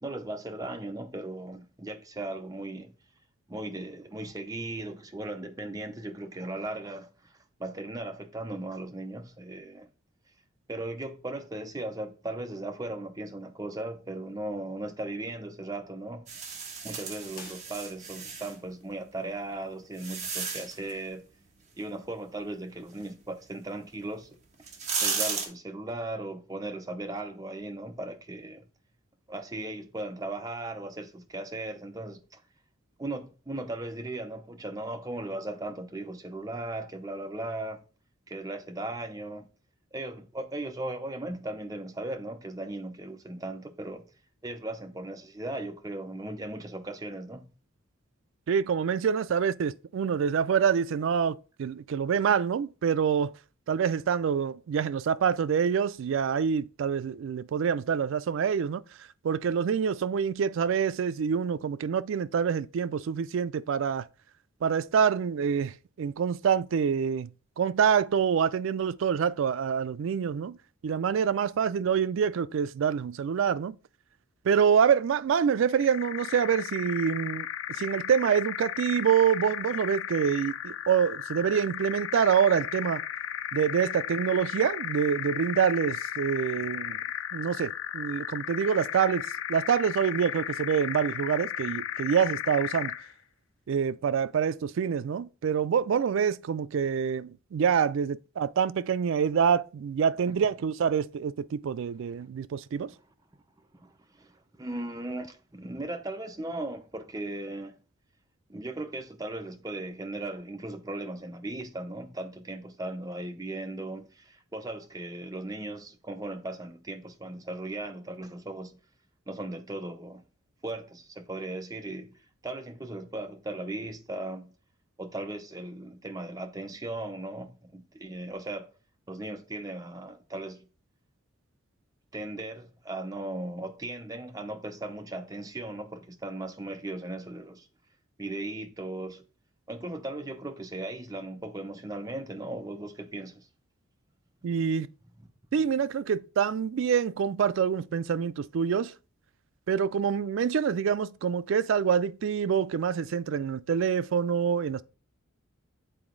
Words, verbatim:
no les va a hacer daño, ¿no? Pero ya que sea algo muy, muy, de, muy seguido, que se vuelvan dependientes, yo creo que a la larga va a terminar afectando, ¿no?, a los niños. Eh, pero yo por eso te decía, o sea, tal vez desde afuera uno piensa una cosa, pero no, no está viviendo ese rato, ¿no? Muchas veces los, los padres son, están pues muy atareados, tienen mucho que hacer, y una forma tal vez de que los niños estén tranquilos es darles el celular o ponerles a ver algo ahí, ¿no? Para que así ellos puedan trabajar o hacer sus quehaceres. Entonces, uno, uno tal vez diría, no, pucha, no, ¿cómo le vas a dar tanto a tu hijo celular? Que bla, bla, bla, que le hace daño. Ellos, ellos obviamente también deben saber, ¿no?, que es dañino que usen tanto, pero ellos lo hacen por necesidad, yo creo, en muchas ocasiones, ¿no? Sí, como mencionas, a veces uno desde afuera dice, no, que, que lo ve mal, ¿no? Pero tal vez estando ya en los zapatos de ellos, ya ahí tal vez le podríamos dar la razón a ellos, ¿no? Porque los niños son muy inquietos a veces y uno como que no tiene tal vez el tiempo suficiente para, para estar eh, en constante contacto o atendiéndolos todo el rato a, a los niños, ¿no? Y la manera más fácil de hoy en día creo que es darles un celular, ¿no? Pero, a ver, más, más me refería, no, no sé, a ver si, si en el tema educativo vos, vos lo ves que o se debería implementar ahora el tema de, de esta tecnología, de, de brindarles, eh, no sé, como te digo, las tablets, las tablets hoy en día creo que se ve en varios lugares que, que ya se está usando eh, para, para estos fines, ¿no? Pero vos, vos lo ves como que ya desde a tan pequeña edad ya tendrían que usar este, este tipo de, de dispositivos. Mira, tal vez no, porque yo creo que esto tal vez les puede generar incluso problemas en la vista, ¿no? Tanto tiempo estando ahí viendo. Vos sabes que los niños, conforme pasan el tiempo, se van desarrollando, tal vez los ojos no son del todo fuertes, se podría decir, y tal vez incluso les pueda afectar la vista, o tal vez el tema de la atención, ¿no? Y, o sea, los niños tienden a tal vez tender a no, o tienden a no prestar mucha atención, ¿no? Porque están más sumergidos en eso de los videitos, o incluso tal vez yo creo que se aíslan un poco emocionalmente, ¿no? ¿Vos, vos qué piensas? Y sí, mira, creo que también comparto algunos pensamientos tuyos, pero como mencionas, digamos, como que es algo adictivo, que más se centra en el teléfono, en las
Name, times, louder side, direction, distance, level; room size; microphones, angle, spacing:
voice 1, 0.0-2.9 3.5-9.9 10.7-16.3 16.8-21.3 21.8-24.4 25.0-28.6 29.3-32.4 33.0-37.8 38.3-39.5 39.9-44.1 44.4-47.5 100.3-100.4 102.9-103.0 103.7-107.8 108.5-118.8 119.3-120.2 120.6-124.5 125.0-128.7 129.1-130.7 132.1-137.7 138.2-139.2 139.7-143.5, right 2 dB, 15° right, 0.6 m, -37 dB
sound 1, 16.3-18.5 19.3-20.9 23.9-24.0 24.5-25.5, right 5 dB, 35° right, 1.2 m, -33 dB
sound 2, 17.3-18.3, left 5 dB, 45° left, 1.3 m, -50 dB
voice 2, 48.5-53.3 53.7-58.8 59.2-64.1 64.6-70.6 70.8-73.8 74.4-83.0 83.5-87.0 87.3-92.9 93.7-102.9 144.4-144.9 145.5-148.9 149.7-154.8, right 7 dB, 70° right, 0.3 m, -26 dB
sound 3, 75.7-93.1, left 10 dB, 75° left, 0.3 m, -35 dB
7.8 x 4.0 x 3.7 m
head